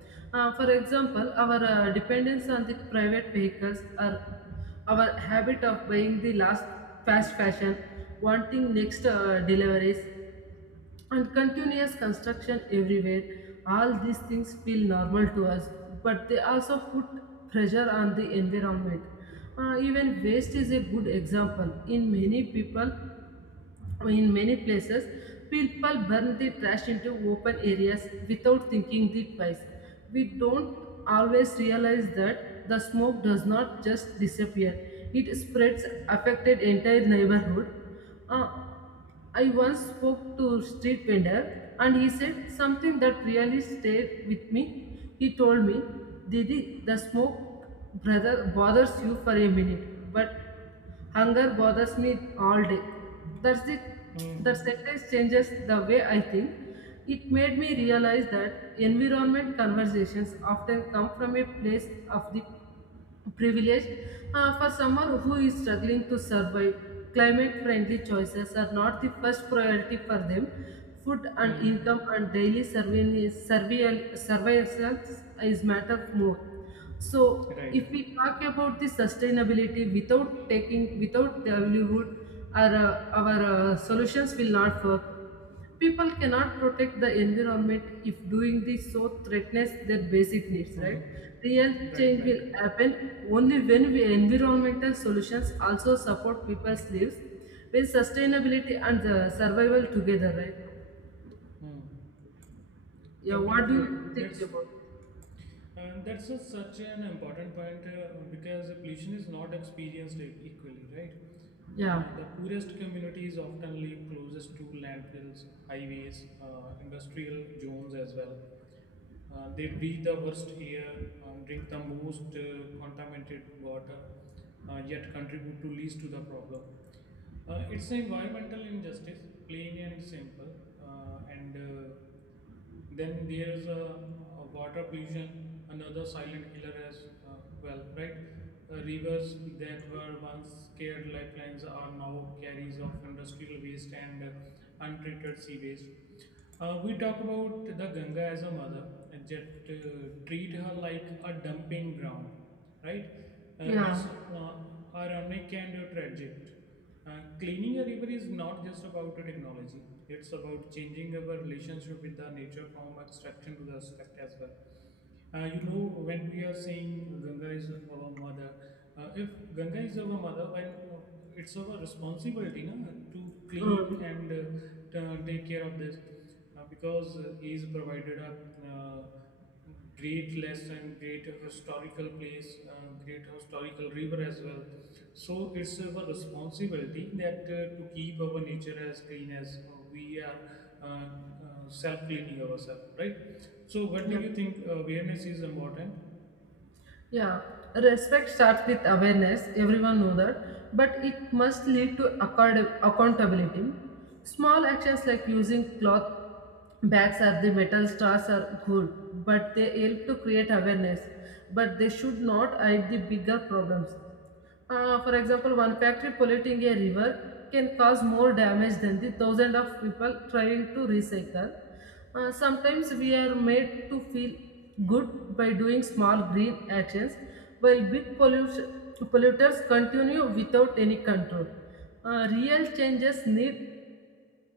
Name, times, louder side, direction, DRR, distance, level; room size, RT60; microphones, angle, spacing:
voice 1, 0.1-4.2 4.5-6.7 7.1-7.8 8.2-10.0 11.1-13.4 13.7-17.1 17.5-19.0 19.3-23.0 24.0-29.6 30.1-30.7 31.1-32.4 32.7-34.8 35.1-37.7 38.3-38.6 39.3-41.5 41.8-44.7 45.2-45.8 46.3-47.4 48.0-50.3 51.1-52.8 53.2-53.8 54.4-62.4 63.4-66.8 67.1-70.8 71.1-75.0 75.4-76.4 76.7-77.4 77.7-82.1 82.5-85.0 85.8-91.0 91.4-97.1 97.5-100.5 103.2-103.9 104.2-104.3 104.5-104.6 111.7-112.1 142.8-142.9 153.6-154.1 173.6-173.9 194.1-194.2 197.1-197.4 197.7-203.7 204.4-206.1 206.8-213.9 214.7-217.2 217.5-221.5 221.8-224.4 224.8-227.1 227.6-228.7 229.0-231.5 232.0-233.6, right 4 dB, 85° right, 8 dB, 0.7 m, -26 dB
voice 2, 54.1-54.5 57.7-57.9 71.4-71.7 77.5-77.8 90.8-91.1 91.8-92.4 101.3-101.9 102.2-102.3 103.2-104.4 105.4-111.2 111.8-118.4 119.3-124.1 124.7-126.7 127.5-132.0 132.9-135.3 135.7-138.2 138.7-144.4 144.8-145.9 146.2-146.3 146.6-152.3 152.8-153.1 153.6-154.6 154.9-156.4 157.0-164.5 165.3-168.6 169.0-176.0 176.5-179.1 179.7-196.0, right 1 dB, 60° right, 5 dB, 1.7 m, -39 dB
28.5 x 17.5 x 8.3 m, 2.2 s
head